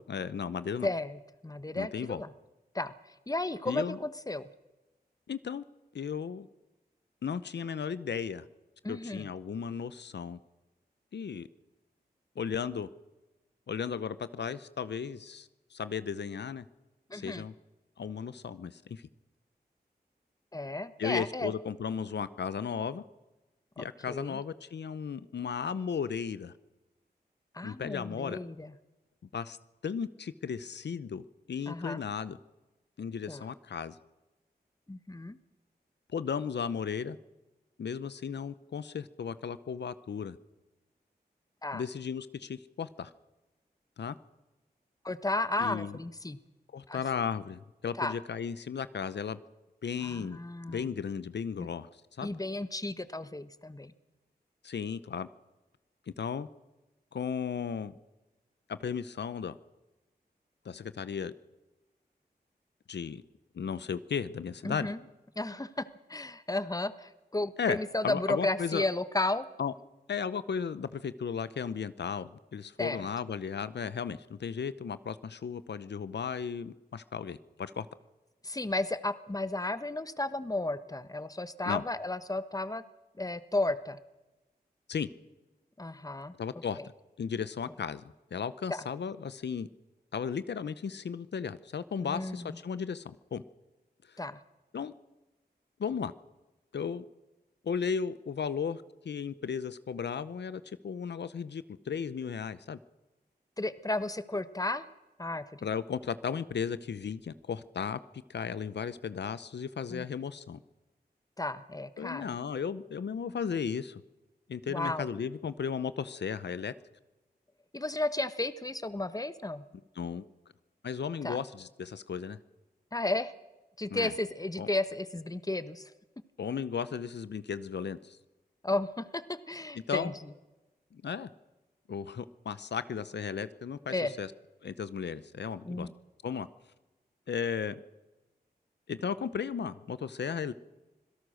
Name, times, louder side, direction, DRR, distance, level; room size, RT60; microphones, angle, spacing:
voice 1, 0.1-0.9 1.8-2.2 3.7-4.0 5.3-5.6 5.9-6.5 7.2-8.5 8.9-10.4 11.1-11.5 12.4-12.9 13.7-16.6 17.1-17.5 18.0-19.0 21.0-23.0 23.8-26.5 27.6-28.4 29.3-29.6 29.8-32.4 33.0-34.0 36.1-37.2 37.8-40.4 41.7-43.1 44.0-44.1 45.6-45.9 46.7-49.4 49.8-50.4 50.7-51.9 52.2-52.3 54.6-55.3 56.2-56.5 57.1-57.9 58.7-59.6 60.6-61.3 62.9-63.2 63.5-64.9 67.6-67.8 68.0-68.9 69.6-69.7 70.1-77.9 81.7-81.8 84.9-85.1 86.4-86.8 87.2-88.0 88.3-89.7 90.1-93.4 94.7-94.9 95.8-96.1 96.7-97.0 97.6-102.8 105.6-108.0 108.3-110.6 112.0-114.0 114.5-116.7 120.0-120.2 120.8-122.4 123.9-124.1 124.6-124.7 126.4-128.2 129.9-130.1 130.9-131.3 131.9-134.3 134.6-135.9 136.2-136.5 137.3-137.8 138.9-140.5, left 6 dB, 85° left, 15 dB, 0.8 m, -35 dB
voice 2, 0.8-1.2 1.4-2.3 2.7-4.5 8.8-9.3 17.1-17.4 20.5-21.5 23.8-24.4 27.5-28.7 31.7-32.0 33.3-33.4 34.9-35.4 41.6-41.8 45.0-46.4 46.9-47.0 48.0-48.2 50.0-50.9 51.6-51.7 52.2-53.9 64.6-65.0 65.4-69.5 72.8-73.0 78.4-82.8 83.2-84.0 85.8-86.3 86.8-86.9 88.7-88.8 92.0-92.6 94.2-94.4 103.6-104.9 105.2-105.7 109.9-110.1 111.4-112.3 114.7-115.1 117.7-119.6 121.2-121.4 122.9-123.3 123.8-125.9 128.6-130.1 133.9-134.1 135.6-135.9, left 2 dB, 20° left, 13 dB, 1.2 m, -33 dB
26.0 x 17.5 x 6.5 m, 1.1 s
cardioid pair, 60°, 17 cm